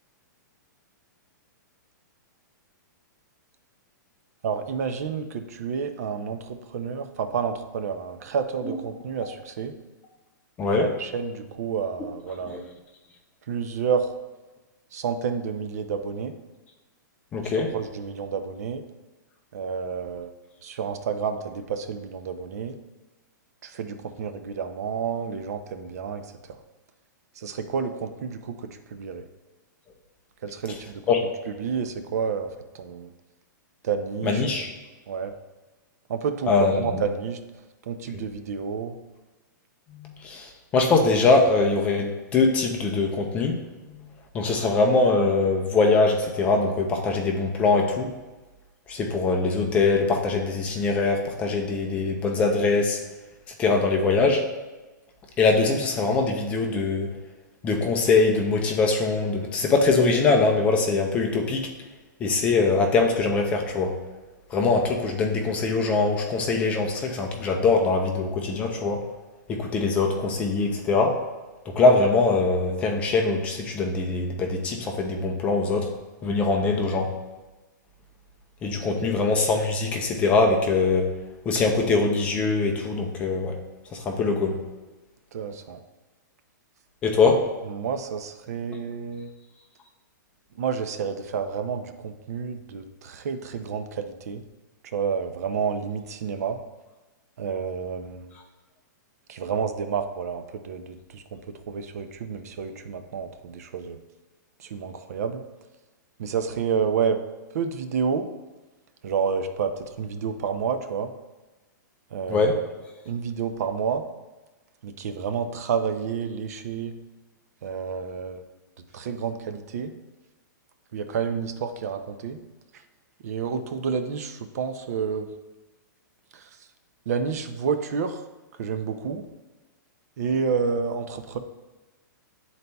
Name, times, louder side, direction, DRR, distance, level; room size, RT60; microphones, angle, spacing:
voice 1, 4.4-9.7 10.8-12.6 13.5-14.1 14.9-16.3 17.5-18.8 19.5-20.3 20.6-22.8 23.6-26.6 27.4-29.2 30.4-31.0 31.5-33.1 33.8-34.4 35.1-35.3 36.1-37.4 37.9-38.9 79.0-79.1 85.3-85.8 87.6-89.3 90.6-94.4 94.9-96.6 97.4-98.3 99.3-104.0 104.6-105.4 106.2-107.2 107.5-108.3 109.0-111.1 112.1-112.5 113.1-114.0 114.8-117.0 117.6-118.4 118.9-119.9 120.9-122.4 123.2-125.3 126.3-126.5 127.1-128.2 128.6-129.2 130.2-131.4, right 6 dB, 50° right, 8 dB, 0.5 m, -29 dB
voice 2, 17.3-17.7 31.1-31.2 34.2-34.7 36.5-37.0 38.1-38.2 40.2-43.6 44.3-48.1 48.9-53.0 53.6-54.4 55.4-57.1 57.6-61.7 62.2-64.0 64.5-69.0 69.5-71.2 71.7-75.9 76.2-77.1 78.6-81.1 81.5-83.6 83.9-84.6 87.0-87.4 112.3-112.6, left 3 dB, 10° left, 1 dB, 0.4 m, -22 dB
11.0 x 4.0 x 2.2 m, 1.2 s
hypercardioid pair, 170°, 11 cm